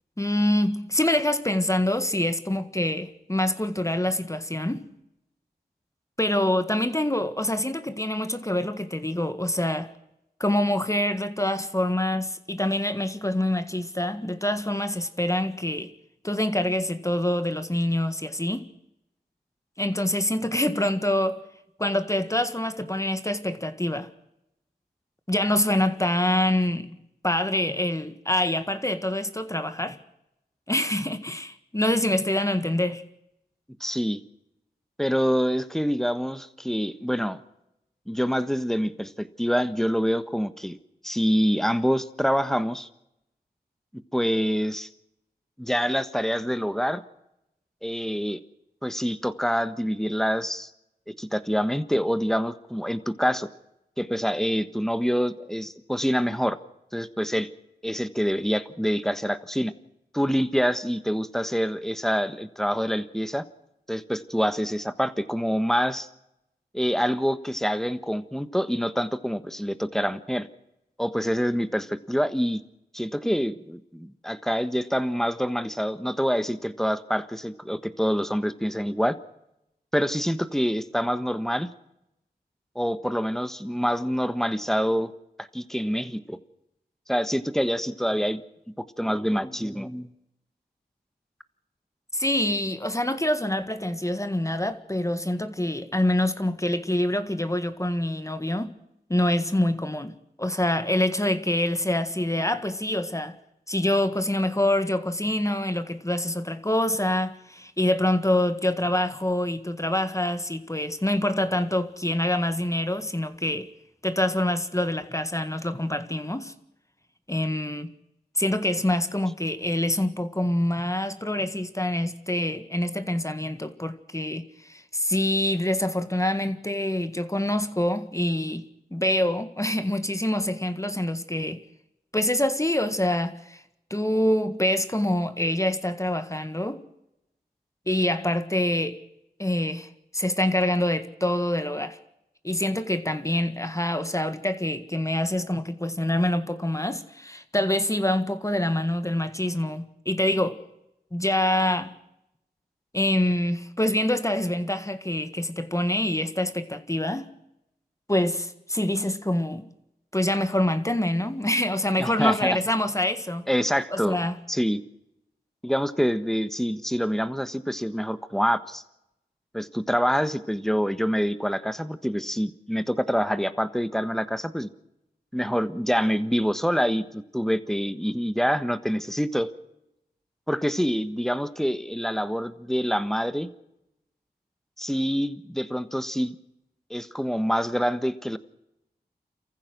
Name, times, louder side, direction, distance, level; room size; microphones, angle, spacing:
voice 1, 0.2-4.9 6.2-9.9 10.4-15.9 16.2-18.7 19.8-21.4 21.8-24.1 25.3-26.9 27.2-30.0 30.7-33.0 92.1-98.7 99.1-103.4 103.7-113.7 114.0-116.5 117.3-117.9 118.3-128.6 128.9-131.6 132.1-133.6 133.9-136.8 137.9-139.0 139.4-139.9 140.1-142.0 142.4-150.6 151.1-151.9 152.9-157.3 158.1-159.6 160.1-163.5 163.9-164.4, left 1 dB, 20° left, 1.7 m, -25 dB
voice 2, 33.8-34.2 35.0-37.4 38.1-40.8 41.0-42.9 44.1-44.9 45.6-47.0 47.8-48.4 48.8-50.7 51.1-53.5 54.0-56.6 56.9-57.5 57.8-59.7 60.1-63.4 63.9-66.1 66.7-70.5 71.0-72.6 72.9-79.1 79.9-81.7 82.7-85.1 85.4-86.4 87.1-88.4 89.0-90.1 162.0-162.6 163.5-164.2 164.5-164.8 165.6-168.8 169.5-174.7 175.3-179.5 180.5-183.5 184.8-186.3 186.9-188.4, equal, ahead, 1.3 m, -26 dB
28.0 x 15.0 x 6.2 m
cardioid pair, 45°, 17 cm